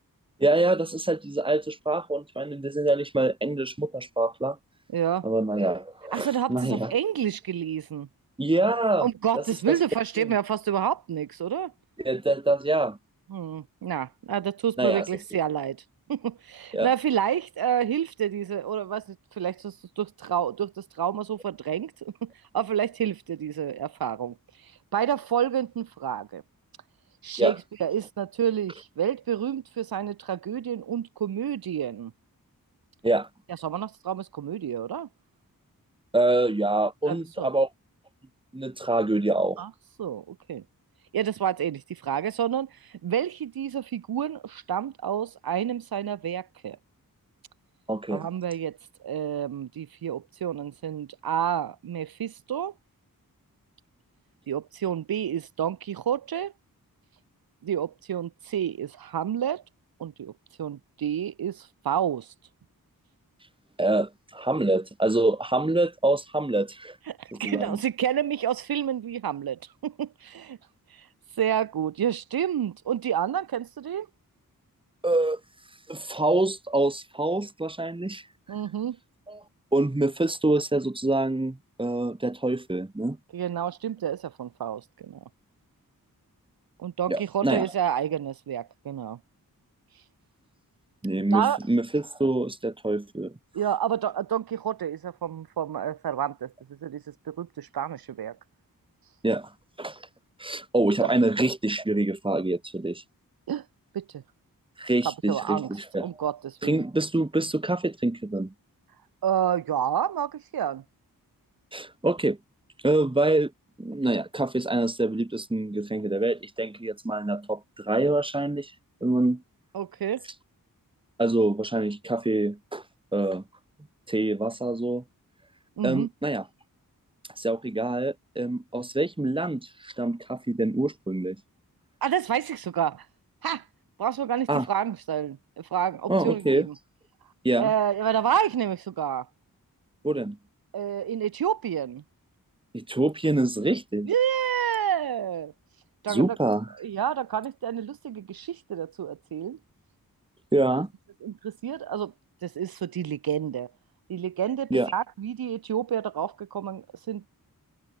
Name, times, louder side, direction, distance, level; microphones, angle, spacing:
voice 1, 0.4-4.6 5.2-6.9 8.4-9.1 9.3-9.8 10.2-10.3 12.0-13.0 14.8-15.1 16.7-16.9 27.4-27.5 33.0-33.3 36.1-37.7 38.5-39.6 47.9-48.3 63.8-67.0 67.3-67.8 75.0-75.4 75.9-78.2 79.3-79.4 79.7-83.2 87.1-87.7 91.0-93.3 99.2-99.5 99.8-100.0 100.4-103.0 104.8-106.1 106.6-108.5 111.7-112.4 112.8-113.5 113.8-118.7 119.0-119.4 121.2-122.8 123.1-123.4 124.1-125.0 125.8-126.5 127.4-131.4 134.5-134.7 136.1-136.7 137.4-137.7 140.0-140.4 142.7-144.1 146.1-146.7 150.5-150.9 154.7-154.9, right 2 dB, 15° right, 1.4 m, -25 dB
voice 2, 4.9-5.3 6.1-8.1 9.0-11.7 13.3-15.8 16.1-24.3 24.9-26.4 27.2-32.1 33.6-35.1 37.1-37.5 39.6-39.7 40.0-40.6 41.1-42.7 43.0-46.8 48.1-48.8 49.0-52.7 54.5-56.5 57.6-59.6 60.0-60.3 60.6-62.3 67.1-70.6 71.4-74.1 78.5-79.0 83.3-85.2 86.8-89.2 91.3-91.6 93.5-96.5 96.8-98.4 103.5-103.6 103.9-104.2 105.0-105.7 106.0-106.8 109.2-110.8 119.7-120.2 125.8-126.1 132.0-133.0 133.4-133.6 134.0-136.7 137.6-139.3 140.7-142.0 144.0-145.5 146.0-146.3 146.8-149.6 151.2-152.1 152.4-153.7 154.1-157.3, right 9 dB, 80° right, 0.6 m, -29 dB
wide cardioid pair, 65°, 36 cm